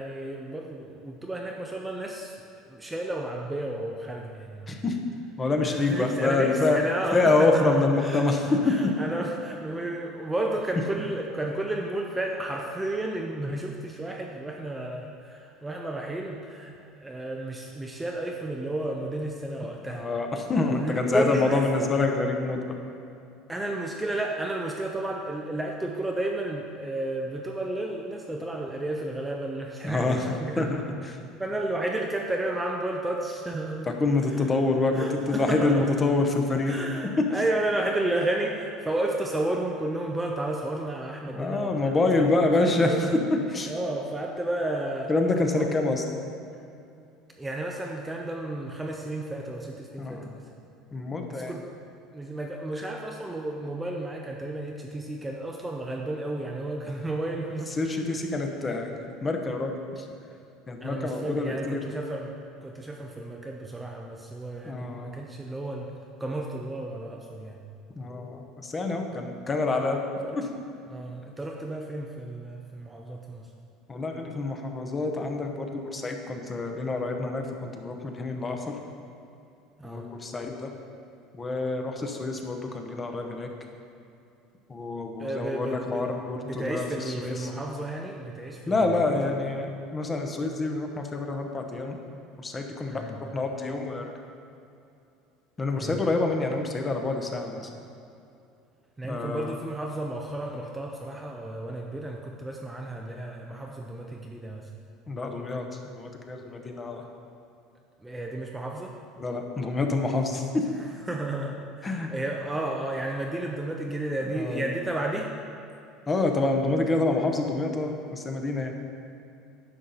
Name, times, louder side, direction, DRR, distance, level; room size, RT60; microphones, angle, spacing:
voice 1, 0.0-2.4 2.7-4.8 5.6-20.1 20.7-21.6 23.5-30.7 31.4-33.9 34.3-34.5 34.9-36.0 36.6-43.1 43.6-45.1 45.6-45.7 47.4-50.5 51.3-51.6 52.1-57.8 58.4-58.7 60.8-62.3 62.6-65.9 66.2-67.6 70.9-73.5 79.8-80.1 85.2-86.1 86.4-88.8 92.9-93.2 95.8-96.0 99.0-104.7 108.0-108.9 111.1-115.3, right 1 dB, 10° right, 0 dB, 0.5 m, -32 dB
voice 2, 4.7-5.0 5.4-6.8 7.1-8.9 19.9-22.8 29.8-30.3 30.6-30.8 34.0-36.7 37.2-37.3 41.3-43.1 43.5-43.7 45.1-46.0 50.0-50.3 50.9-51.5 57.8-60.1 60.7-61.8 64.7-65.1 68.0-70.5 73.9-78.8 79.8-80.7 81.3-83.5 84.7-87.5 88.7-92.0 92.4-93.0 93.3-94.1 95.6-97.7 99.1-99.5 105.1-105.6 105.9-107.0 109.2-110.7 111.8-112.1 114.3-114.6 116.1-118.7, left 3 dB, 20° left, 3 dB, 0.8 m, -27 dB
9.9 x 6.4 x 4.1 m, 2.6 s
cardioid pair, 145°, 0 cm